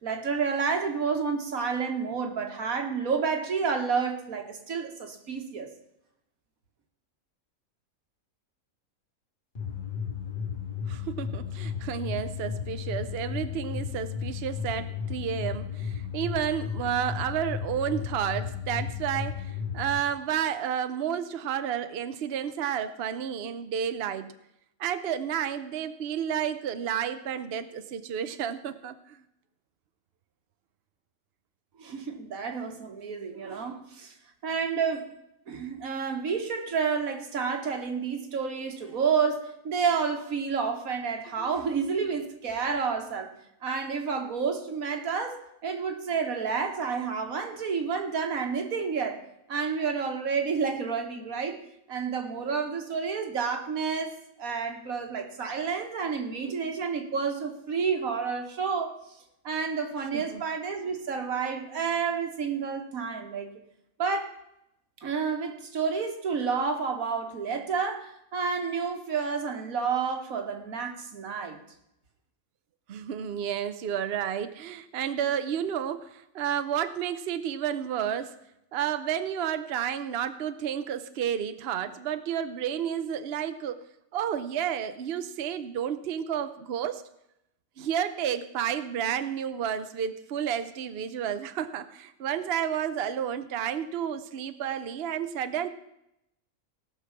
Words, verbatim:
Later realized it was on silent mode but had low battery alerts, like still suspicious. Yes, suspicious. Everything is suspicious at three a m. Even uh, our own thoughts. That's why, uh, why uh, most horror incidents are funny in daylight. At night, they feel like life and death situation. That was amazing, you know. And uh, uh, we should uh, like start telling these stories to ghosts. They all feel offended at how easily we scare ourselves. And if a ghost met us, it would say, "Relax, I haven't even done anything yet," and we are already like running, right? And the moral of the story is darkness and plus like silence and imagination equals to free horror show. And the funniest part is we survived every single time, like, but uh, with stories to laugh about later and new fears unlocked for the next night. Yes, you are right. And uh, you know uh, what makes it even worse? Uh, when you are trying not to think scary thoughts, but your brain is like, oh, yeah, you said don't think of ghost. Here, take five brand new ones with full H D visuals. Once I was alone trying to sleep early, and sudden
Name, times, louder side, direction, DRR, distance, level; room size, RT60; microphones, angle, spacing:
voice 1, 0.0-5.7 31.8-34.1 34.4-35.1 35.5-43.3 43.6-49.2 49.5-51.6 51.9-59.0 59.4-63.5 64.0-64.4 65.0-71.6, right 5 dB, 90° right, 5 dB, 1.8 m, -30 dB
sound 1, 9.5-20.0, left 7 dB, 40° left, 1.6 m, -34 dB
voice 2, 10.9-24.3 24.8-29.2 41.4-41.5 41.8-41.9 60.1-60.4 72.9-78.4 78.7-83.8 84.1-87.0 87.8-95.7, right 9 dB, 55° right, 10 dB, 0.8 m, -31 dB
18.0 x 6.2 x 5.8 m, 0.82 s
omnidirectional pair, 1.4 m